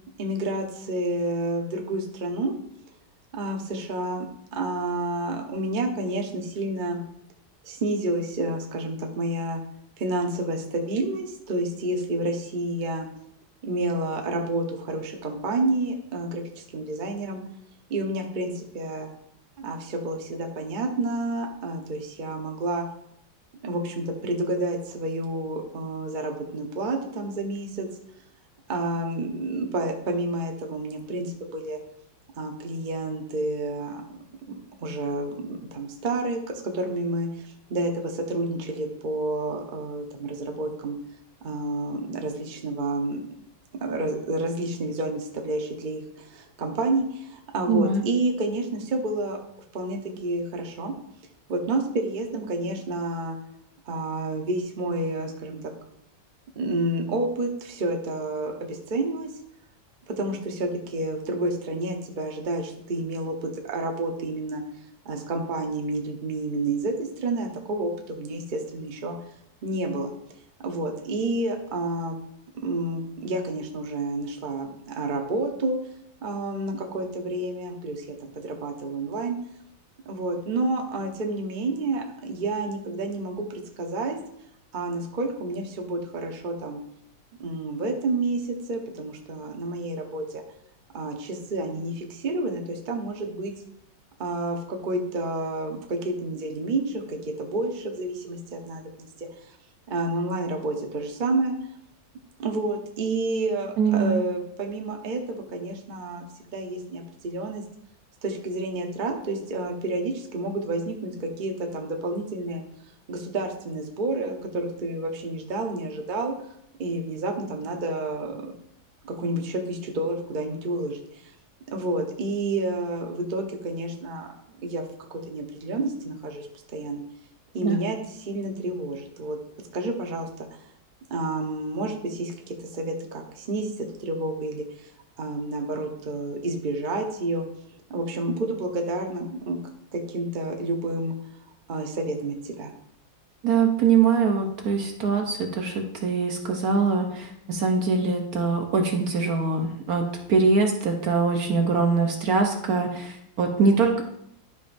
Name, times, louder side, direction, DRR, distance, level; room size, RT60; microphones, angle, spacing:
voice 1, 0.2-2.6 3.3-4.3 4.5-7.0 7.6-9.6 10.0-13.1 13.6-17.4 17.9-19.1 19.6-22.8 23.6-27.9 28.7-31.8 32.4-34.2 34.8-36.4 36.7-41.0 41.4-43.2 43.8-49.4 49.7-50.9 51.5-53.4 53.8-55.7 56.6-59.3 60.1-64.6 65.0-69.2 69.6-70.1 70.6-72.2 72.6-75.8 76.2-79.4 80.0-84.2 84.7-86.8 87.4-90.4 90.9-93.5 94.2-99.6 99.9-101.6 102.4-106.3 106.5-107.6 108.2-112.6 113.1-116.3 116.8-118.5 119.0-121.3 121.7-124.8 125.1-126.5 126.7-127.0 127.5-129.4 129.7-130.3 131.1-134.9 135.2-137.5 137.9-139.6 139.9-141.1 141.7-142.7, right 2 dB, 40° right, 2 dB, 0.7 m, -29 dB
voice 2, 47.7-48.0 103.8-104.2 127.6-127.8 143.4-150.0 150.3-154.0, right 4 dB, 60° right, 3 dB, 1.1 m, -23 dB
12.0 x 5.0 x 2.6 m, 0.75 s
omnidirectional pair, 2.0 m